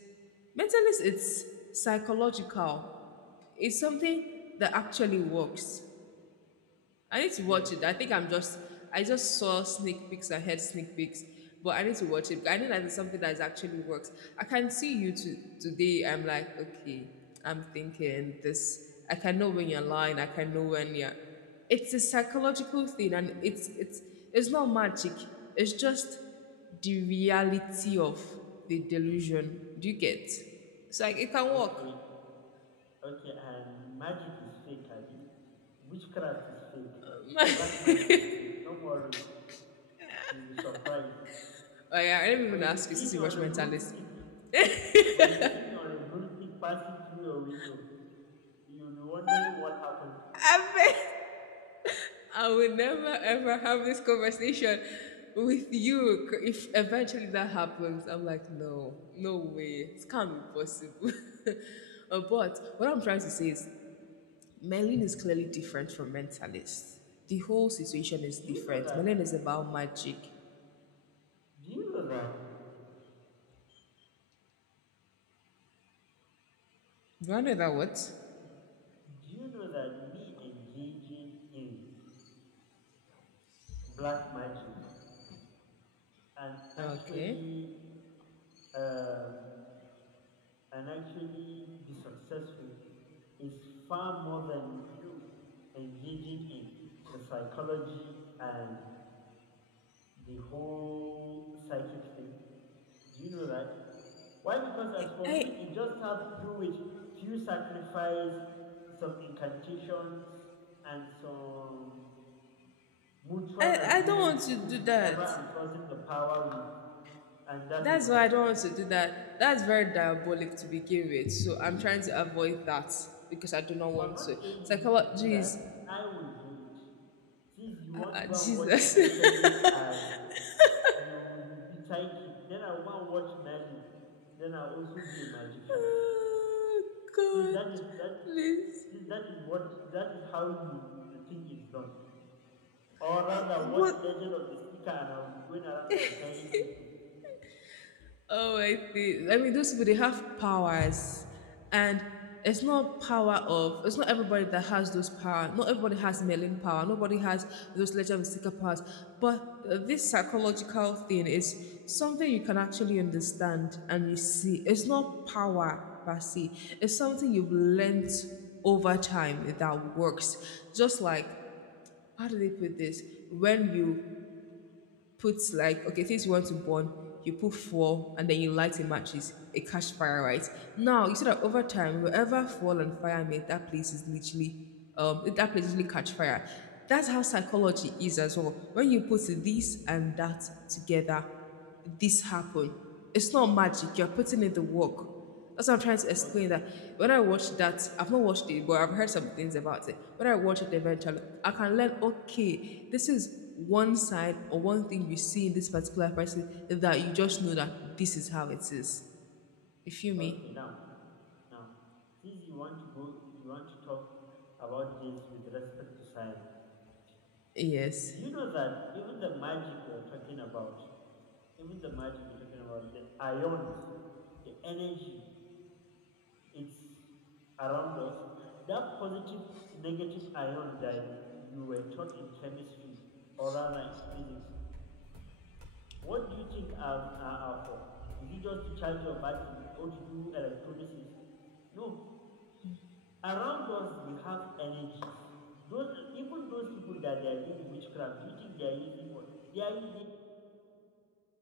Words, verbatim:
Mental illness it's psychological. It's something that actually works. I need to watch it. I think I'm just I just saw sneak peeks. I heard sneak peeks, but I need to watch it. I know that it's something that is actually works. I can see you to, today. I'm like, okay, I'm thinking this. I can know when you're lying. I can know when you're. It's a psychological thing, and it's it's it's not magic. It's just the reality of the delusion. Do you get? It's like it can work. Okay, okay, and magic is fake, Abby. Witchcraft is fake. Black magic is fake. Don't worry, you'll be surprised. Oh yeah, I didn't even But you ask you see since you watch on a good Mentalist. but you see on a broomstick passing through your window, you'll be wondering what happened. I bet I will never ever have this conversation with you. If eventually that happens, I'm like, no, no way, it can't be possible. Uh, but what I'm trying to say is, Merlin is clearly different from Mentalist. The whole situation is Do you know different. Merlin that? is about magic. Do you know that? Do I know that what? Do you know that me engaging in black magic and Okay. actually um, and actually be successful is far more than you engaging in the psychology and the whole psychic thing. Do you know that? Why? Because as for me, Hey, it just has to do with few sacrifice, some incantations, and some mutual I, I don't want agreement to do whoever that. I'm trusting the power with, and that is That's why I all. don't want to do that. That's very diabolic to begin with. So I'm trying to avoid that because I do not So I'm want to. not saying you should do Psychology is, that. I will do it. Since you want to uh, go and watch Jesus. mentalist and you be psychic, then I want to watch magic. Then I'll also be a magician. Oh, See, that God, is that. please. See, that is what. That is how you, the thing is done. Or rather, watch What? Legend of the Sticker, and I'll be going around entertaining people. Oh, I think. I mean, those people they have powers, and it's not power of. It's not everybody that has those power. Not everybody has Merlin power. Nobody has those legend of sticker powers. But uh, this psychological thing is something you can actually understand and you see. It's not power per se. It's something you've learned over time that works. Just like how do they put this? When you put like okay things you want to burn, you put four and then you light the matches, it catch fire, right? Now you see that over time wherever fuel and fire meet, that place is literally um that place literally catch fire. That's how psychology is as well. When you put this and that together, this happen. It's not magic, you're putting in the work. That's what I'm trying to explain. Okay. That when I watch that, I've not watched it, but I've heard some things about it. When I watch it eventually, I can learn, okay, this is one side or one thing you see in this particular person that you just know that this is how it is. You feel me? Okay, now, now, since you want to go, you want to talk about this with respect to science. Yes. Do you know that even the magic we're talking about, even the magic we're talking about, the ions, the energy, it's around us. That positive, negative ion that you were taught in chemistry or rather in physics, what do you think are, are, are for? Is it just to charge your battery or to do electrolysis? No. Around us, we have energy. Those, even those people that they are doing witchcraft, do you think they are using what? They are using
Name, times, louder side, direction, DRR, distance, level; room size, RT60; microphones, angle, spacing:
voice 1, 0.6-1.4 1.7-2.8 3.6-4.2 4.6-5.8 7.1-8.5 8.9-10.0 10.3-11.2 11.6-17.1 17.4-18.8 19.1-21.1 21.7-23.9 24.3-25.1 25.6-26.0 26.8-28.3 28.7-30.4 30.9-31.7 37.1-38.3 39.1-39.2 39.5-39.6 40.0-40.7 41.9-43.8 44.5-45.5 47.6-47.7 49.3-49.5 50.3-51.1 51.8-61.2 61.5-62.5 62.8-63.6 64.6-66.8 67.3-68.4 68.7-70.1 77.2-78.1 86.8-87.4 97.1-97.2 105.2-105.5 113.6-115.2 117.8-119.1 119.4-123.0 123.3-124.4 124.7-125.5 127.9-130.1 130.3-131.0 135.0-135.4 135.7-136.9 137.1-137.6 138.3-138.7 143.3-143.4 143.7-143.9 145.9-146.2 146.5-146.7 147.2-147.4 147.6-147.9 148.3-151.0 151.7-152.0 152.4-161.5 161.9-165.8 166.1-168.2 168.6-171.3 172.2-173.0 173.3-174.0 175.2-176.9 177.3-179.3 179.7-184.5 185.0-186.6 186.9-190.3 190.7-191.2 191.9-192.7 193.1-195.0 195.6-199.8 200.2-203.3 203.6-209.0 209.9-210.4 217.6-218.0 242.6-242.8, left 11 dB, 50° left, 10 dB, 0.5 m, -30 dB
voice 2, 31.5-31.9 33.0-35.2 35.8-36.4 36.7-36.8 37.5-38.0 38.6-39.1 40.3-41.1 42.5-44.2 45.2-47.8 48.6-50.2 68.4-69.0 71.6-72.3 79.0-81.9 83.9-84.7 86.4-87.7 88.7-89.5 90.7-92.7 93.4-95.2 95.7-96.6 97.1-98.1 98.4-98.9 100.2-101.4 101.6-102.4 103.0-103.6 104.4-106.8 107.1-108.3 109.0-110.2 110.8-112.1 113.2-116.6 117.5-118.2 123.9-124.8 125.1-125.5 125.9-126.9 127.6-128.7 128.9-130.0 131.1-133.8 134.3-135.8 137.3-138.1 138.9-141.9 143.0-146.5 196.2-196.5 210.2-210.7 211.5-211.7 212.2-214.0 214.6-215.6 216.0-216.4 218.0-220.9 221.6-223.7 224.4-225.2 226.5-226.6 227.6-228.1 228.4-229.4 229.7-231.0 231.4-232.9 233.4-234.4 236.0-237.8 238.2-241.1 241.7-241.9 243.2-245.1 245.6-249.2 249.5-250.0, left 2 dB, 85° left, 5 dB, 1.1 m, -39 dB
sound 1, 233.6-239.6, right 2 dB, 85° right, 1.6 m, -48 dB
23.5 x 8.5 x 3.3 m, 2.6 s
hypercardioid pair, 45°, 47 cm